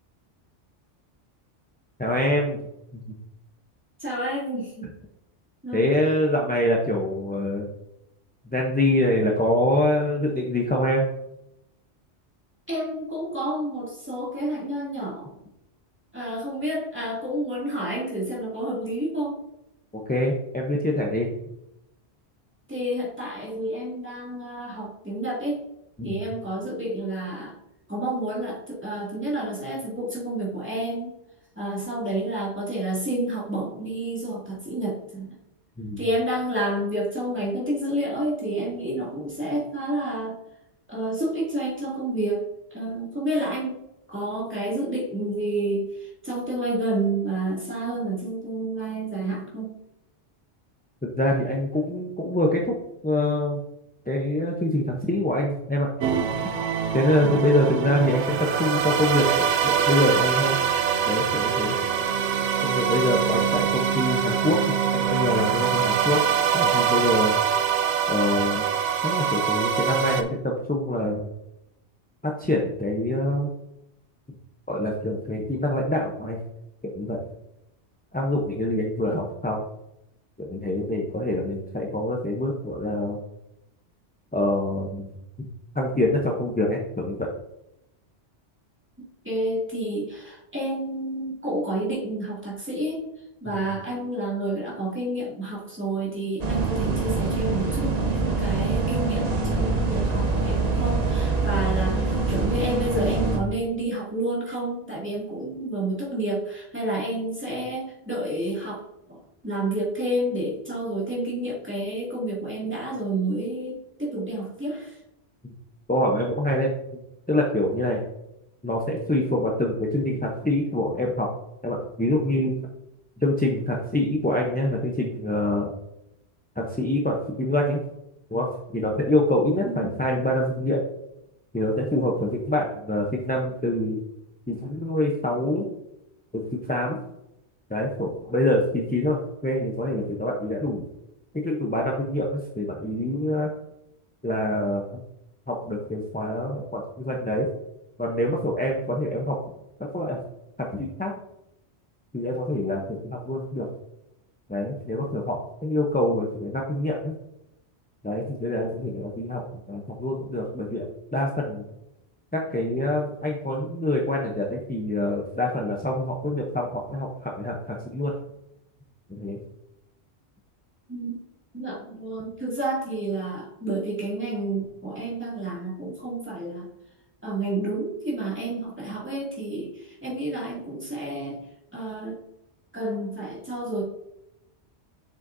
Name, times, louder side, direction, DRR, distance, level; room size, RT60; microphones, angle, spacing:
voice 1, 2.0-2.6 2.9-3.2 5.7-7.7 8.5-11.0 19.9-21.3 26.0-26.2 35.8-36.0 51.0-52.8 53.0-53.6 54.1-55.9 56.9-60.6 61.1-61.7 62.6-66.2 66.5-67.3 68.1-68.6 69.0-71.3 72.2-73.5 74.7-76.4 76.8-77.2 78.1-79.6 80.4-83.2 84.3-85.1 85.4-85.5 85.7-87.3 93.5-93.6 115.9-116.7 117.3-118.0 118.6-121.3 121.6-122.5 123.2-125.7 126.6-127.8 128.3-130.8 131.5-134.0 134.5-135.7 136.3-137.0 137.7-140.8 141.3-143.5 144.2-145.0 145.5-147.5 148.0-149.4 149.9-150.2 150.7-151.1 152.1-153.7 154.5-157.1 158.0-161.6 162.3-168.1 169.1-169.4, left 1 dB, 10° left, -1 dB, 0.5 m, -25 dB
voice 2, 4.0-4.9 5.6-5.9 12.7-15.3 16.1-19.4 22.7-25.6 26.0-27.6 27.9-31.1 31.6-35.4 36.0-40.4 40.9-42.4 42.7-43.8 44.1-49.7 79.1-79.2 89.2-93.0 93.4-115.0 129.6-130.0 170.9-171.2 171.5-176.7 177.2-181.4 181.7-182.2 182.7-183.8, right 1 dB, 10° right, -6 dB, 2.4 m, -29 dB
sound 1, 56.0-70.2, right 8 dB, 80° right, 0.9 m, -24 dB
sound 2, 96.4-103.4, right 3 dB, 40° right, 1.0 m, -24 dB
7.5 x 6.2 x 2.6 m, 0.84 s
omnidirectional pair, 1.2 m